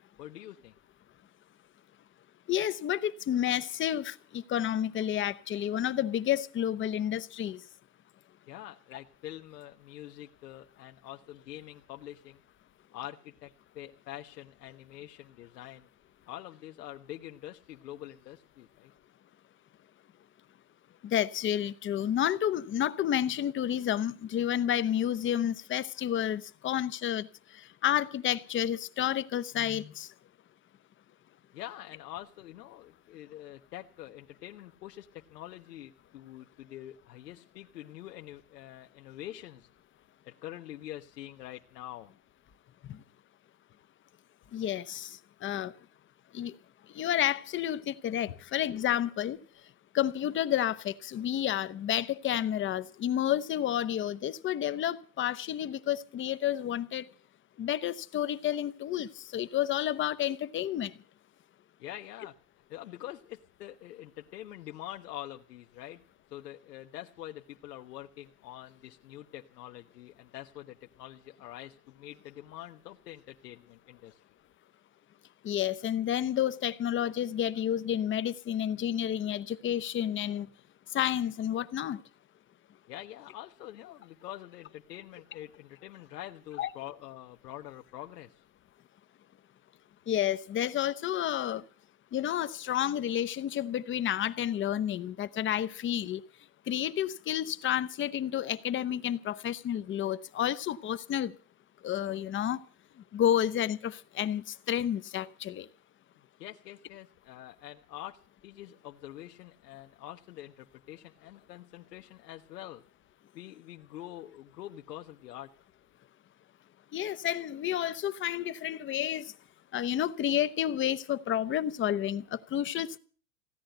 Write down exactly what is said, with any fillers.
What do you think? Yes, but it's massive economically, actually, one of the biggest global industries. Yeah, like film, uh, music, uh, and also gaming, publishing, architect, fa- fashion, animation, design. All of these are big industry, global industries, right? That's really true. Not to not to mention tourism driven by museums, festivals, concerts, architecture, historical sites. Yeah, and also you know, it, uh, tech uh, entertainment pushes technology to to their highest peak to new inno- uh, innovations that currently we are seeing right now. Yes, uh, you, you are absolutely correct. For example, computer graphics, V R, better cameras, immersive audio, these were developed partially because creators wanted better storytelling tools. So it was all about entertainment. Yeah, yeah, yeah, because it's the uh, entertainment demands all of these, right? So the uh, that's why the people are working on this new technology, and that's why the technology arise to meet the demands of the entertainment industry. Yes, and then those technologies get used in medicine, engineering, education, and science and whatnot. Yeah, yeah. Also, you know, because of the entertainment, it, entertainment drives those bro- uh, broader progress. Yes, there's also a you know a strong relationship between art and learning. That's what I feel. Creative skills translate into academic and professional growth. Also, personal, uh, you know, goals and prof- and strengths actually. Yes, yes, yes. Uh, and arts teaches observation and also the interpretation and concentration as well. We we grow grow because of the art. Yes, and we also find different ways, uh, you know, creative ways for problem solving. A crucial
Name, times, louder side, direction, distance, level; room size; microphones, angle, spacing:
voice 1, 0.2-0.7 8.5-12.4 12.9-15.9 16.3-18.9 31.5-39.7 40.2-42.1 48.3-48.4 61.8-62.3 62.7-66.0 66.3-74.2 82.9-88.4 106.4-112.8 113.3-115.5, left 13 dB, 85° left, 1.3 m, -45 dB
voice 2, 2.5-7.6 21.0-27.3 27.5-30.1 42.8-43.0 44.5-45.7 46.3-46.5 46.9-49.4 49.9-57.1 57.6-60.9 75.4-80.5 80.9-82.0 86.6-86.7 90.1-91.6 92.1-96.2 96.7-101.3 101.8-102.6 103.1-105.7 116.9-119.3 119.7-123.0, left 11 dB, 25° left, 0.8 m, -30 dB
16.5 x 10.5 x 7.9 m
supercardioid pair, 125°, 47 cm